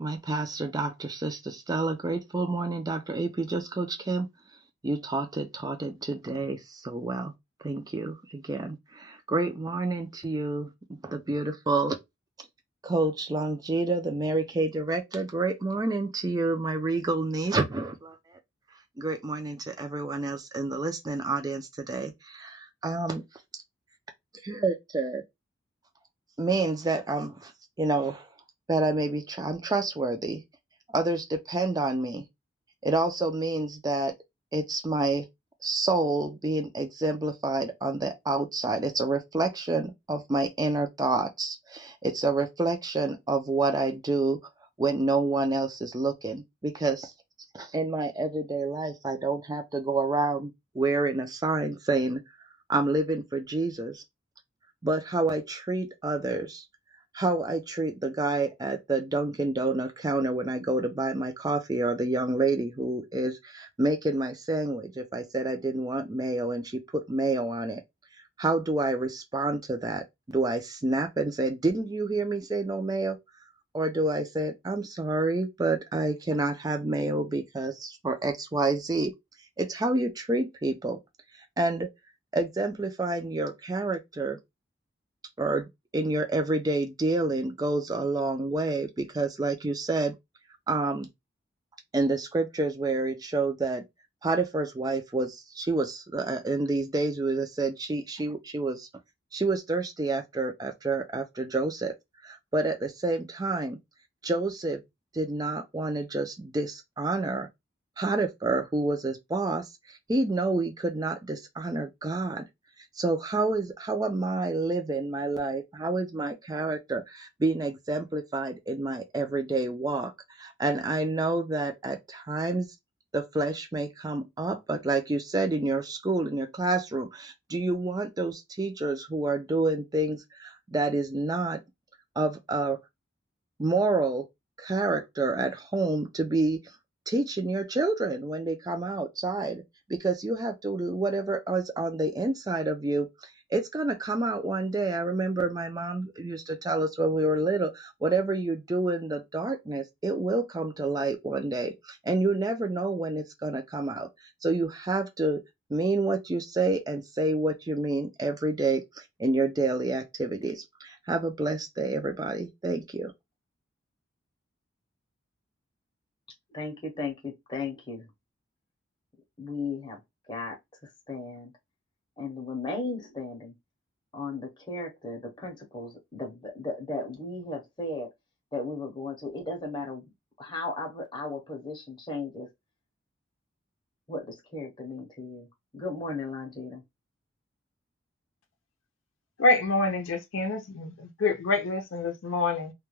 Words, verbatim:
my pastor, Doctor Sister Stella. Grateful morning, Doctor A P. Just Coach Kim. You taught it, taught it today so well. Thank you again. Great morning to you, the beautiful Coach Longita, the Mary Kay director. Great morning to you, my regal niece. Great morning to everyone else in the listening audience today. Um, character means that I'm, you know, that I may be, tr- I'm trustworthy. Others depend on me. It also means that it's my soul being exemplified on the outside. It's a reflection of my inner thoughts. It's a reflection of what I do when no one else is looking. Because in my everyday life, I don't have to go around wearing a sign saying, I'm living for Jesus. But how I treat others, how I treat the guy at the Dunkin' Donut counter when I go to buy my coffee, or the young lady who is making my sandwich. If I said I didn't want mayo and she put mayo on it, how do I respond to that? Do I snap and say, didn't you hear me say no mayo? Or do I say, I'm sorry, but I cannot have mayo because for X Y Z? It's how you treat people. And exemplifying your character or in your everyday dealing goes a long way, because like you said, um, in the scriptures where it showed that Potiphar's wife was, she was, uh, in these days, as I said, she, she, she was, she was thirsty after, after, after Joseph. But at the same time, Joseph did not want to just dishonor Potiphar, who was his boss. He knew he could not dishonor God. So how is, how am I living my life? How is my character being exemplified in my everyday walk? And I know that at times the flesh may come up, but like you said, in your school, in your classroom, do you want those teachers who are doing things that is not of a moral character at home to be teaching your children when they come outside? Because you have to, whatever is on the inside of you, it's going to come out one day. I remember my mom used to tell us when we were little, whatever you do in the darkness, it will come to light one day. And you never know when it's going to come out. So you have to mean what you say and say what you mean every day in your daily activities. Have a blessed day, everybody. Thank you. Thank you, thank you, thank you. We have got to stand and remain standing on the character, the principles the, the, that we have said that we were going to. It doesn't matter how our, our position changes. What does character mean to you? Good morning, Longita. Great morning, Just Kim. This is great, great listening this morning.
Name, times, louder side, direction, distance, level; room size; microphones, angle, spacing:
voice 1, 0.0-4.3 4.8-7.3 7.6-10.7 11.0-12.0 12.8-18.2 19.0-23.2 24.4-25.2 26.4-27.5 27.8-28.3 28.7-30.4 30.9-32.2 32.8-34.1 34.5-35.3 35.6-44.4 44.8-47.1 47.5-52.2 52.7-54.0 54.8-56.7 57.1-67.8 68.4-73.2 73.7-79.1 79.6-81.0 81.6-81.9 82.3-84.4 85.4-90.1 90.7-91.1 91.9-93.8 94.2-98.9 99.3-101.9 102.2-103.8 104.2-104.8 105.1-107.5 108.0-112.4 113.0-120.1 120.4-122.7 123.1-131.6 132.2-132.8 133.6-134.2 134.6-136.6 137.1-139.6 139.9-154.1 154.4-155.4 155.7-163.1, right 2 dB, 20° right, 0.4 m, -28 dB
voice 2, 166.5-168.1 169.4-170.0 170.3-170.6 171.1-171.5 172.2-173.5 174.1-178.1 178.5-180.1 180.4-182.5 184.1-185.5 185.7-186.8, left 3 dB, 25° left, 0.7 m, -36 dB
voice 3, 189.4-192.7, left 3 dB, 90° left, 0.5 m, -26 dB
2.2 x 2.2 x 3.0 m
head